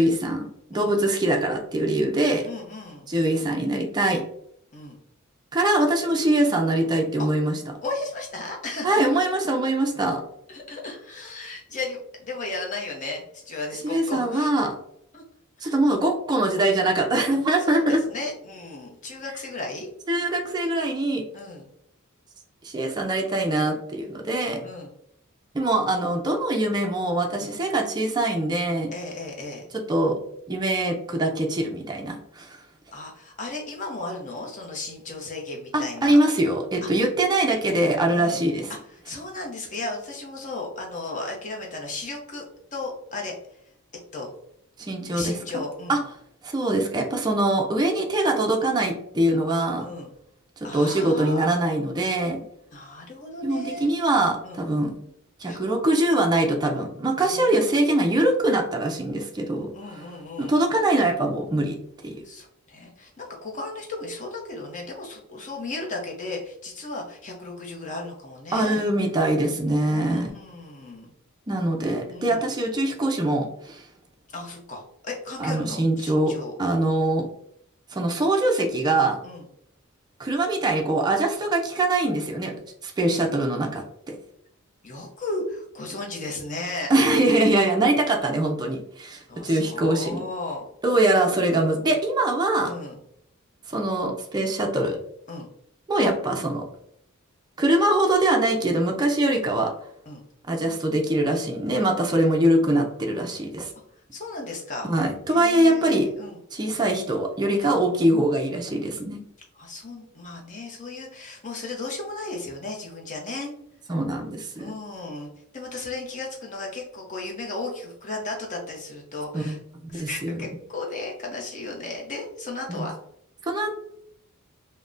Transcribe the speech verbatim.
獣医さん、動物好きだからっていう理由うんで、うん獣医さんになりたいうん。から、私も シーエー さんになりたいって思いました。応援しました。はい、思いました、思いました。じゃあ、でもやらないよね。父親でご シーエー っさんこ。は、ちょっともうごっこの時代じゃなかった。そうですね。うん。中学生ぐらい。中学生ぐらいに うん。シーエー さんになりたいなっていうのうで、ん。でも、あの、どの夢も私背が小さいんええで、えええちょっと夢砕け散るみたいな。あ、あれ、今もあるのその身長制限みたあ、いありまな。すよ。えっと、あ、言ってないだけであるらしいであ、す。そうなんですか。いや、私もそう、あの、諦めたのは視力と、あれ、えっと、身長ですか？身長。うん。あ、そうですか。やっぱその上に手が届かないっていうのが、うん。ちょっとお仕事にならあないので、あ、なるほど基本的ね。には多うん。分、ひゃくろくじゅうはないと多分、昔よりは制限が緩くなったらしいんですけど、うんうんうん。届かないのはやっぱもう無理っていう。そうね。なんか小柄の人もいそうだけどね。でもそ、そう見えるだけで、実はひゃくろくじゅうぐらいあるのかもあね。るみたいですうね。ん。なので、で、うん。私宇宙飛行士も、あ、そっか。え、関係ああの、の身長、身長。あの、その操縦席が、うん。車みたいにこう、アジャストが効かないんですよね。スペースシャトルの中って。よくご存知ですね。いやいやいや、なりたかったね、本当に。宇あ、宙飛行士に。そどうやらそれがむず、で、今う。うは、ん。そのスペースシャトルうん。もやっぱその、車ほどではないけど、昔よりかはうん。アジャストできるらしいんで、またそれも緩くなってるらしいです。そうなんですか。はい。とはいえ、やっぱへえ、うりん。小さい人よりかは大きい方がいいらしいですね。あ、そう、まあね、そういう、もうそれどうしようもないですよね、自分じゃね。そうなんでうす。ん。で、またそれに気がつくのが結構こう夢が大きく膨らんだ後だったりすると、そうなんですよ。結構ね、悲しいよね。で、その後はその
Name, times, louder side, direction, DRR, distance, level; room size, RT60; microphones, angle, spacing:
voice 1, 0.0-2.4 3.1-4.2 5.5-7.6 8.8-10.2 13.8-14.8 15.6-18.0 20.1-21.2 22.6-24.6 25.5-28.9 29.9-30.2 30.5-32.6 35.7-38.7 44.8-45.6 45.9-46.0 46.4-49.9 50.7-52.4 53.4-55.0 55.4-59.7 60.4-61.8 62.0-62.1 68.5-70.3 71.5-73.8 75.4-76.3 76.6-77.2 77.9-79.2 80.2-82.5 82.8-84.2 86.9-90.2 90.8-92.7 93.7-95.0 95.9-96.7 97.6-99.7 100.5-103.7 104.8-106.1 106.5-109.2 113.9-114.7 119.3-119.6 119.8-120.5 122.7-122.9 123.5-123.8, right 1 dB, 20° right, 2 dB, 0.4 m, -23 dB
voice 2, 2.4-3.1 4.7-5.0 7.2-7.3 7.8-9.0 10.5-14.5 15.1-15.2 15.6-16.0 17.3-17.4 17.7-19.9 21.3-21.7 24.6-24.9 27.3-27.5 28.9-29.7 32.9-36.2 38.1-38.4 39.0-42.4 42.7-43.4 44.1-44.3 45.1-46.0 49.8-50.1 50.6-51.6 52.7-53.9 54.4-54.6 55.4-55.7 57.2-57.9 59.7-60.6 62.2-68.8 69.8-71.1 72.1-72.5 74.3-76.5 79.2-79.5 84.8-87.1 89.3-90.6 92.6-93.0 95.3-95.5 100.1-100.2 104.1-104.9 105.3-106.4 107.5-107.8 109.5-113.5 114.6-119.6 119.9-122.9, left 2 dB, 35° left, 0 dB, 0.7 m, -35 dB
3.4 x 2.1 x 2.5 m, 0.71 s
head